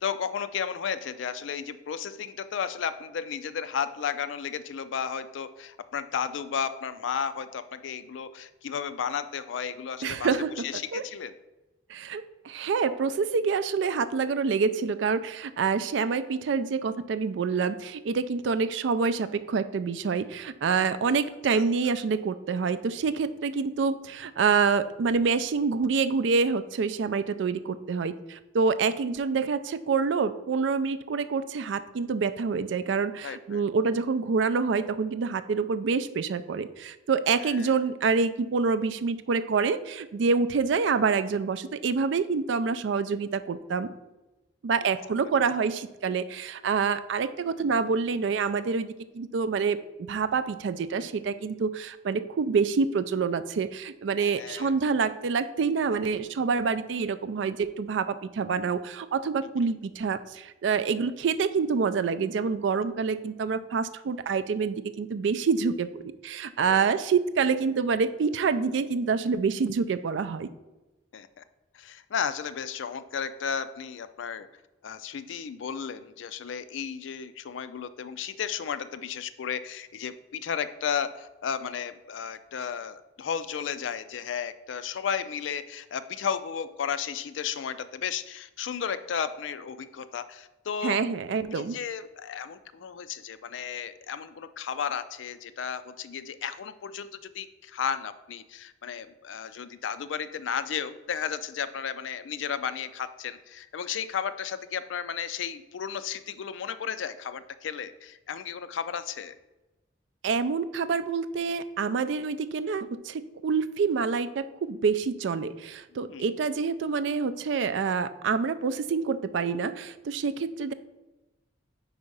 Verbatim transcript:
তো কখনো কি এমন হয়েছে যে আসলে এই যে প্রসেসিং টাতেও আসলে আপনাদের নিজেদের হাত লাগানো লেগেছিল বা হয়তো আপনার দাদু বা আপনার মা হয়তো আপনাকে এগুলো কিভাবে বানাতে হয় এগুলো আসলে বাসায় বসিয়ে শিখেছিলেন? হ্যাঁ, প্রসেসিং এ আসলে হাত লাগানো লেগেছিল। কারণ আ সেমাই পিঠার যে কথাটা আমি বললাম, এটা কিন্তু অনেক সময় সাপেক্ষ একটা বিষয়। আ অনেক টাইম নিয়েই আচ্ছা। আসলে করতে হয়। তো সেক্ষেত্রে কিন্তু আ মানে মেশিন ঘুরিয়ে, ঘুরিয়ে হচ্ছে ওই সেমাইটা তৈরি করতে হয়। তো একেকজন দেখা যাচ্ছে করল, পনেরো মিনিট করে করছে, হাত কিন্তু ব্যথা হয়ে যায়। কারণ রাইট, উম রাইট। ওটা যখন ঘোরানো হয় তখন কিন্তু হাতের উপর বেশ প্রেশার পড়ে। তো হ্যাঁ, একেকজন আর এই কি পনেরো বিশ মিনিট করে করে, দিয়ে উঠে যায়, আবার একজন বসে। তো এভাবেই কিন্তু আমরা সহযোগিতা করতাম। বা বুঝতে এখনো করা পেরেছি। হয় শীতকালে। আ আরেকটা কথা না বললেই নয়, আমাদের ঐদিকে কিন্তু মানে ভাপা পিঠা যেটা, সেটা কিন্তু মানে খুব বেশি প্রচলন আছে। মানে হ্যাঁ, সন্ধ্যা লাগতে, লাগতেই না মানে সবার বাড়িতেই এরকম হয় যে একটু ভাপা পিঠা বানাও অথবা কুলি পিঠা। আ এগুলো খেতে কিন্তু মজা লাগে। যেমন গরমকালে কিন্তু আমরা ফাস্ট ফুড আইটেম এর দিকে কিন্তু বেশি ঝুঁকে পড়ি। আ শীতকালে কিন্তু মানে পিঠার দিকে কিন্তু আসলে বেশি ঝুঁকে পড়া হয়। না আসলে বেশ চমৎকার একটা আপনি আপনার আ স্মৃতি বললেন যে আসলে এই যে সময়গুলোতে এবং শীতের সময়টাতে বিশেষ করে এই যে পিঠার একটা আ মানে আ একটা ঢল চলে যায় যে হ্যাঁ, একটা সবাই মিলে আ পিঠা উপভোগ করা সেই শীতের সময়টাতে বেশ সুন্দর একটা আপনার অভিজ্ঞতা। তো হ্যাঁ, হ্যাঁ, এই একদম। যে এমন কোনো হয়েছে যে মানে এমন কোনো খাবার আছে যেটা হচ্ছে গিয়ে যে এখনো পর্যন্ত যদি খান আপনি মানে আ যদি দাদু বাড়িতে না যেয়েও দেখা যাচ্ছে যে আপনারা মানে নিজেরা বানিয়ে খাচ্ছেন এবং সেই খাবারটার সাথে কি আপনার মানে সেই পুরনো স্মৃতিগুলো মনে পড়ে যায় খাবারটা খেলে? এমন কি কোনো খাবার আছে? এমন খাবার বলতে আমাদের ঐদিকে না হচ্ছে কুলফি মালাইটা খুব বেশি চলে। তো হুম, এটা যেহেতু মানে হচ্ছে আ আমরা প্রসেসিং করতে পারি না। তো সেক্ষেত্রে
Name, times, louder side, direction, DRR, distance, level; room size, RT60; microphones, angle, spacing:
voice 1, 0.0-11.3 21.5-21.6 33.2-33.6 37.4-37.7 54.2-54.8 59.4-59.5 66.6-66.9 71.1-71.4 71.7-74.5 74.8-91.0 91.5-109.3 116.1-116.3, left 7 dB, 90° left, 12 dB, 0.4 m, -33 dB
voice 2, 10.0-10.7 10.9-11.0 11.9-43.9 44.6-48.9 49.1-49.8 50.1-70.5 90.8-91.8 110.2-120.7, right 5 dB, 75° right, 13 dB, 0.4 m, -27 dB
4.8 x 4.4 x 5.4 m, 1.1 s
head